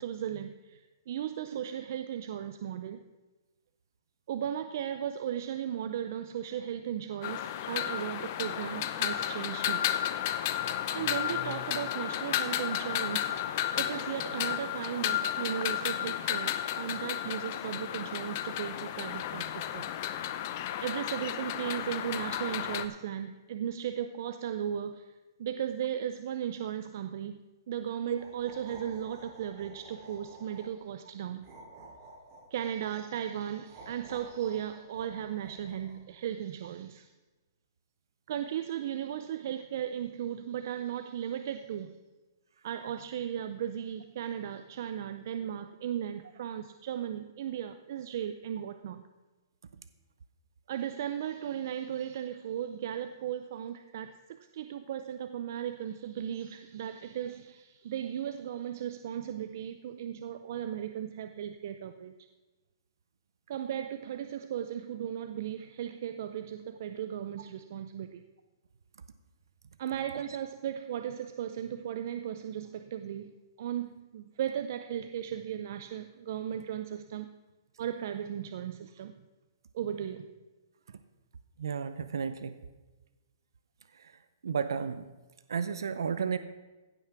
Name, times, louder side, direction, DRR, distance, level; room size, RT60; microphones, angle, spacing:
voice 1, 0.0-3.0 4.3-9.9 10.9-13.4 13.8-19.9 20.8-25.1 25.4-27.4 27.7-31.5 32.5-37.1 38.3-42.0 42.6-49.0 50.7-62.1 63.5-68.2 69.8-77.3 77.8-79.1 79.7-80.3, right 9 dB, 45° right, 9 dB, 0.5 m, -36 dB
sound 1, 7.2-22.9, left 11 dB, 35° left, 0.6 m, -33 dB
Monstrous Laugh, 28.0-30.9 31.4-33.0 33.6-35.9, right 2 dB, 30° right, 4.4 m, -51 dB
voice 2, 81.6-82.6 84.0-84.1 84.4-85.1 85.5-86.4, right 6 dB, 90° right, 12 dB, 0.6 m, -32 dB
16.0 x 5.8 x 6.0 m, 1.2 s
hypercardioid pair, 170°, 2 cm